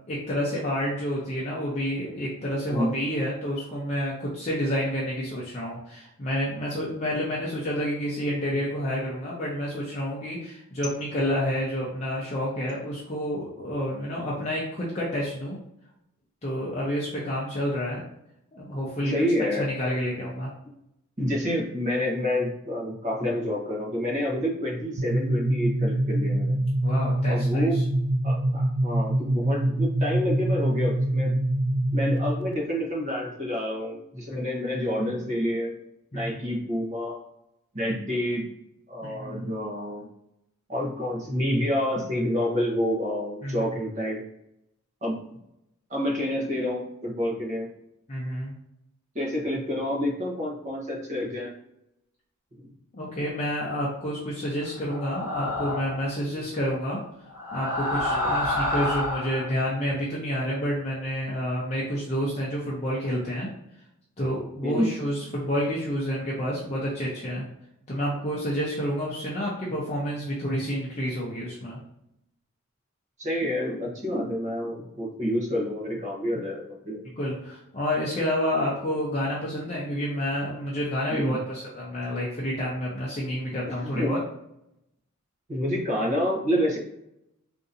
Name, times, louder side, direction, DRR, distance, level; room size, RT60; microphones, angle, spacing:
voice 1, 0.1-15.6 16.4-18.0 18.5-19.1 19.6-20.5 26.8-27.8 34.3-34.4 36.1-36.3 39.0-39.5 43.4-43.7 48.1-48.5 52.9-57.0 57.5-63.5 64.2-67.4 67.9-71.8 77.2-84.2, equal, 30° left, -6 dB, 0.6 m, -29 dB
voice 2, 19.1-19.7 21.2-26.6 27.3-27.8 28.2-31.4 31.9-35.7 36.1-37.2 37.7-38.4 38.9-40.1 40.7-44.2 45.0-45.2 45.9-47.7 49.1-51.5 56.3-56.5 58.1-58.4 64.6-64.9 73.2-77.0 81.1-81.4 83.7-84.1 85.5-86.8, left 1 dB, 35° right, -3 dB, 1.0 m, -28 dB
sound 1, 25.0-32.5, right 1 dB, 85° right, 0.4 m, -25 dB
sound 2, 54.9-56.0 57.3-59.5, left 1 dB, 10° right, 1.3 m, -28 dB
3.8 x 2.6 x 2.6 m, 0.80 s
head